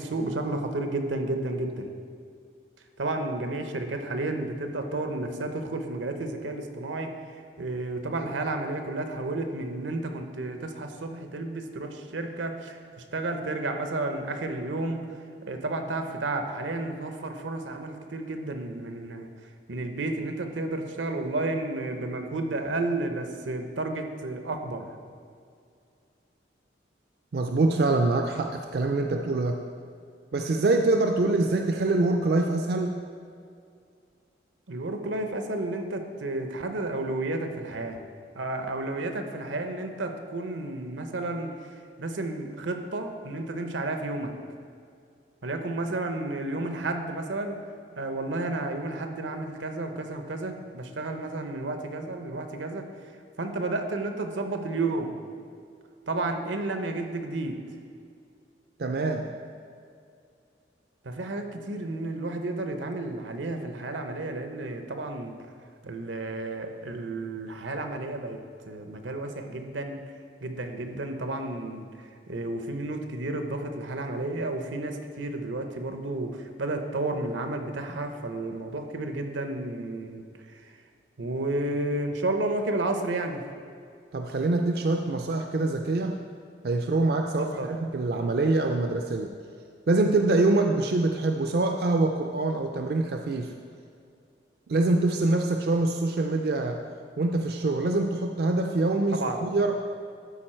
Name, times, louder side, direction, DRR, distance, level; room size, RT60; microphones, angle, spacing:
voice 1, 0.0-1.9 3.0-7.1 7.6-12.8 13.1-15.0 15.5-19.3 19.7-24.9 34.7-38.0 38.3-41.5 42.0-44.3 45.4-47.6 48.0-52.9 53.4-55.1 56.1-57.6 61.0-65.3 65.8-68.4 68.7-70.0 70.4-80.2 80.5-80.6 81.2-83.4 87.4-87.7 99.1-99.4, right 2 dB, 85° right, 5 dB, 0.8 m, -31 dB
voice 2, 27.3-29.6 30.3-33.1 58.8-59.3 84.1-86.2 86.6-89.3 89.9-93.5 94.7-96.8 97.2-99.8, right 2 dB, 55° right, 4 dB, 0.4 m, -25 dB
12.0 x 4.7 x 4.4 m, 2.3 s
head